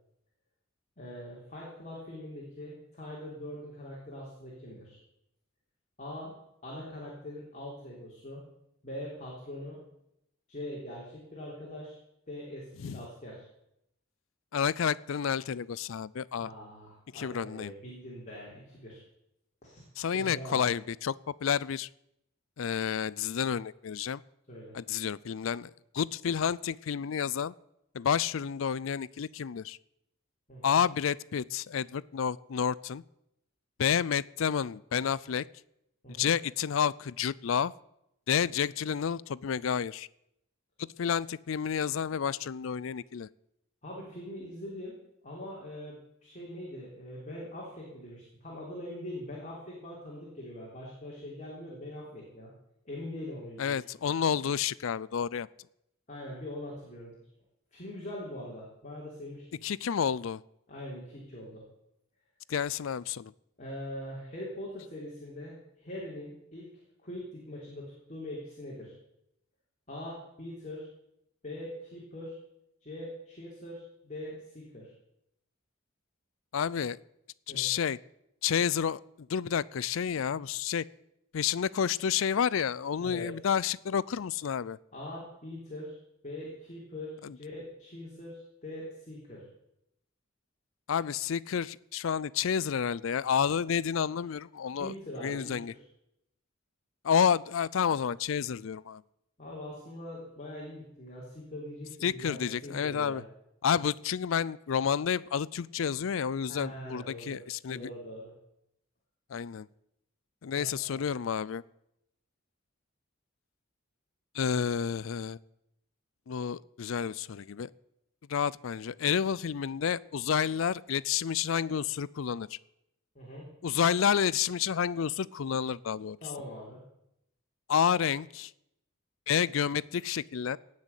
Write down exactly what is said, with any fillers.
Ee, Fight Club filmindeki Tyler Durden karakteri aslında kimdir? A. Ana karakterin alter egosu. B. Patronu. C. Gerçek bir arkadaş. D. Eski bir asker. Ana karakterin alter egosu abi. A. Aa, iki bir hadi öndeyim. be bildin be. iki bir. Sana yine Gönder abi. kolay bir, çok popüler bir eee, diziden örnek vereceğim. Söyle. Ha, dizi diyorum, filmden. Good Will Hunting filmini yazan ve başrolünde oynayan ikili kimdir? Hı hı. A. Brad Pitt, Edward No- Norton. B. Matt Damon, Ben Affleck. Hı C. hı. Ethan Hawke, Jude Law. D. Jack Gyllenhaal, Tobey Maguire. Good Will Hunting filmini yazan ve başrolünde oynayan ikili. Abi filmi izledim ama e, şey neydi? E, Ben Affleck mi demiştin? Tam adına emin değilim. Ben Affleck bana tanıdık geliyor galiba. Başka şey gelmiyor da Ben Affleck ya. Emin değilim ama yüzde Evet, yüz. onun olduğu şık abi. Doğru yaptın. Aynen bir onu hatırlıyorum. Film güzeldi bu arada. Bayağı da sevmiştim. iki iki mi oldu? Aynen iki iki oldu. Gelsin abi sorun. Ee, Harry Potter serisinde Harry'nin ilk Quidditch maçında tuttuğu mevkisi nedir? A. Beater. B. Keeper. C. Chaser. D. Seeker. Abi ş- Söyle. şey Chaser o- dur bir dakika, şey ya bu şey peşinde koştuğu şey var ya, onu bir Evet. daha şıkları okur musun abi? A. Beater. B. Keeper. C. Chaser. D. Seeker. Abi Seeker şu anda Chaser herhalde ya. A'da ne dediğini anlamıyorum. Onu Beater en abi yüzden ge- Beater. O ha, tamam, o zaman Chaser diyorum abi. Abi aslında bayağı iyi gittin ya. Seeker diyecektim gibi Seeker ama diyeceksin. Evet Seeker'dı abi. ya. Abi bu çünkü ben romanda hep adı Türkçe yazıyor ya, o yüzden Ha, buradaki doğru. ismini bir... Doğru doğru. Aynen. Neyse Tamam. soruyorum abi. Ee, Bu güzel bir soru gibi. Rahat bence. Arrival filminde uzaylılar iletişim için hangi unsuru kullanır? Hı hı. Uzaylılarla iletişim için hangi unsur kullanılır daha doğrusu? Tamam abi. A. Renk. B. Geometrik şekiller.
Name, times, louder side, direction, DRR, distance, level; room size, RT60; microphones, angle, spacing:
voice 1, 1.0-5.0 6.0-6.3 6.6-8.4 8.8-9.8 10.5-12.0 12.3-13.4 16.4-19.0 19.6-19.8 20.1-20.7 24.5-24.7 30.5-30.7 36.0-36.3 43.8-45.0 45.2-52.5 52.8-53.8 56.1-57.2 57.7-59.6 60.7-61.6 63.6-66.7 67.0-68.9 69.9-70.9 71.4-72.4 72.8-74.9 77.5-77.7 83.0-83.3 84.9-86.0 86.2-89.5 94.8-95.8 99.4-103.2 106.5-107.4 107.7-108.3 110.5-111.0 123.1-123.5 126.2-126.8, left 1 dB, 35° left, -4 dB, 3.4 m, -42 dB
voice 2, 14.5-16.5 17.1-17.7 20.0-21.1 21.4-21.9 22.6-24.2 24.7-27.5 27.9-29.8 30.6-33.0 33.8-35.4 36.2-37.7 38.3-40.1 41.0-43.3 53.6-55.5 59.6-60.4 62.5-63.3 76.5-77.0 77.5-78.0 78.4-79.0 79.3-80.8 81.3-84.8 87.2-87.4 90.9-94.9 95.2-95.7 97.0-99.0 102.0-103.2 103.6-107.9 109.3-109.7 110.4-111.6 114.3-115.4 116.3-117.7 118.3-122.6 123.6-126.2 127.7-128.5 129.3-130.6, left 7 dB, 70° left, 22 dB, 0.4 m, -30 dB
18.0 x 6.4 x 8.2 m, 0.81 s
head